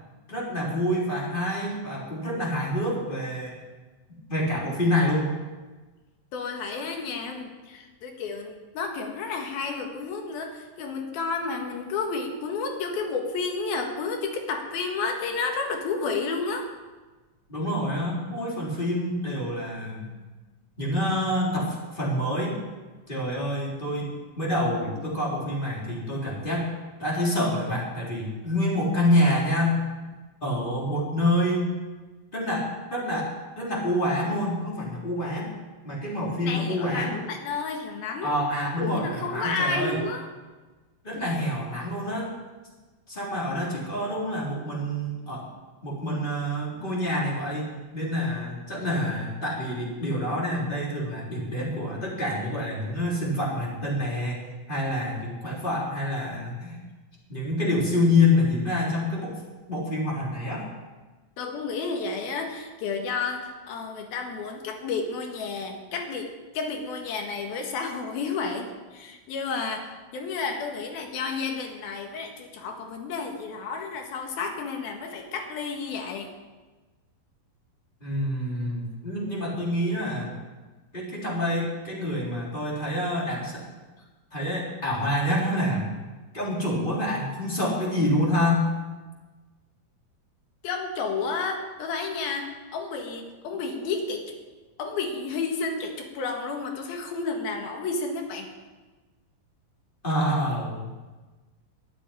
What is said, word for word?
rất là vui và hay và cũng rất là hài hước về về cả bộ phim này luôn. Tôi thấy á nha, tôi kiểu nó kiểu rất là hay và cuốn hút nữa. Kiểu mình coi mà mình cứ bị cuốn hút cho cái bộ phim nha, cuốn hút cho cái tập phim á, thì nó rất là thú vị luôn á. Đúng rồi á, mỗi phần phim đều là những uh, tập phần mới. Trời ơi, tôi mới đầu tôi coi bộ phim này thì tôi cảm giác đã thấy sợ rồi bạn, tại vì nguyên một căn nhà nha, ở một nơi rất là rất là rất là u ám luôn, không phải là u ám mà cái màu phim nó u ám. Bạn ơi, hẻo lắm. Ờ à đúng rồi, không có ai luôn á. Rất là hẻo lắm luôn á. Sao mà ở đây chỉ có đúng là một mình ở một mình uh, cô nhà này vậy, nên là chắc là tại vì điều đó nên là đây thường là điểm đến của tất cả những gọi là những sinh vật hành tinh này, hay là những quái vật, hay là những cái điều siêu nhiên mà diễn ra trong cái bộ bộ phim hoạt hình này á. Tôi cũng nghĩ như vậy á, kiểu do ờ, người ta muốn cách biệt ngôi nhà, cách biệt cách biệt ngôi nhà này với xã hội như vậy. Nhưng mà giống như là tôi nghĩ là do gia đình này với lại chú chó có vấn đề gì đó rất là sâu sắc cho nên là mới phải cách ly như vậy. Ừm, nhưng nhưng mà tôi nghĩ là cái cái trong đây cái người mà tôi thấy ờ, đáng sợ, thấy ảo hoa nhất đó là cái ông chủ của bạn không sợ cái gì luôn ha. Cái ông chủ á, tôi thấy nha, ông bị ông bị giết cả, ông bị hy sinh cả chục lần luôn mà tôi thấy không lần nào mà ông hy sinh các bạn. Ờ,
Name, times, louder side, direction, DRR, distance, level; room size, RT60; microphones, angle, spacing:
voice 1, 0.3-3.6 4.1-5.3 17.5-20.1 20.8-22.6 23.1-26.7 27.0-29.8 30.4-31.7 32.3-35.5 35.8-37.2 38.2-40.0 41.0-42.3 43.1-45.5 45.8-47.7 47.9-54.4 54.7-56.8 57.3-59.4 59.7-60.7 78.0-80.3 80.9-83.6 84.3-85.9 86.3-88.7 100.0-100.9, left 1 dB, 15° left, -4 dB, 3.5 m, -27 dB
voice 2, 6.3-16.7 24.8-24.9 36.4-38.3 38.8-40.3 61.4-76.3 90.6-94.4 94.8-98.5, left 4 dB, 90° left, 3 dB, 3.6 m, -31 dB
12.5 x 8.4 x 9.9 m, 1.3 s
omnidirectional pair, 4.1 m